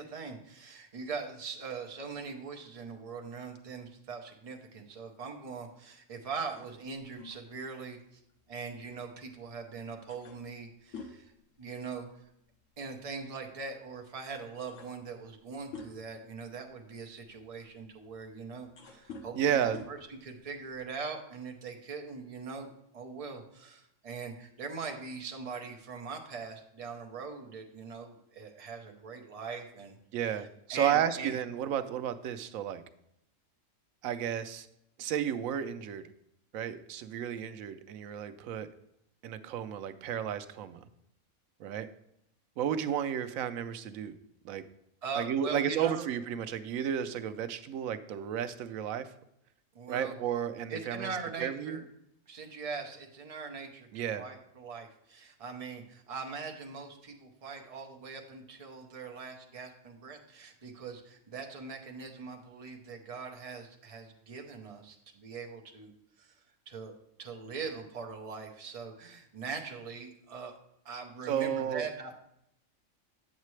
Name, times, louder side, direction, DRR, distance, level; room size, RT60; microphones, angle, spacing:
voice 1, 0.0-8.2 8.5-11.3 11.6-12.3 12.8-30.0 30.2-30.4 30.7-31.3 45.0-46.0 49.7-50.2 50.7-51.8 52.3-65.9 66.2-66.4 66.7-66.9 67.2-70.5 70.8-72.1, right 5 dB, 35° right, 3 dB, 0.7 m, -41 dB
sound 1, 6.3-9.4 9.7-9.8 10.1-12.3 12.5-12.8 13.8-13.9 14.3-16.3 16.9-21.0, left 4 dB, 70° left, 1.3 m, -50 dB
voice 2, 19.3-19.8 30.1-32.8 34.0-34.7 35.0-36.1 36.5-38.7 39.2-40.8 41.6-41.9 42.6-44.1 44.4-44.6 45.2-49.1 49.9-51.1 51.4-51.8 53.9-54.2 71.3-71.9, right 9 dB, 85° right, 11 dB, 1.0 m, -32 dB
8.2 x 7.3 x 3.2 m, 0.78 s
omnidirectional pair, 1.4 m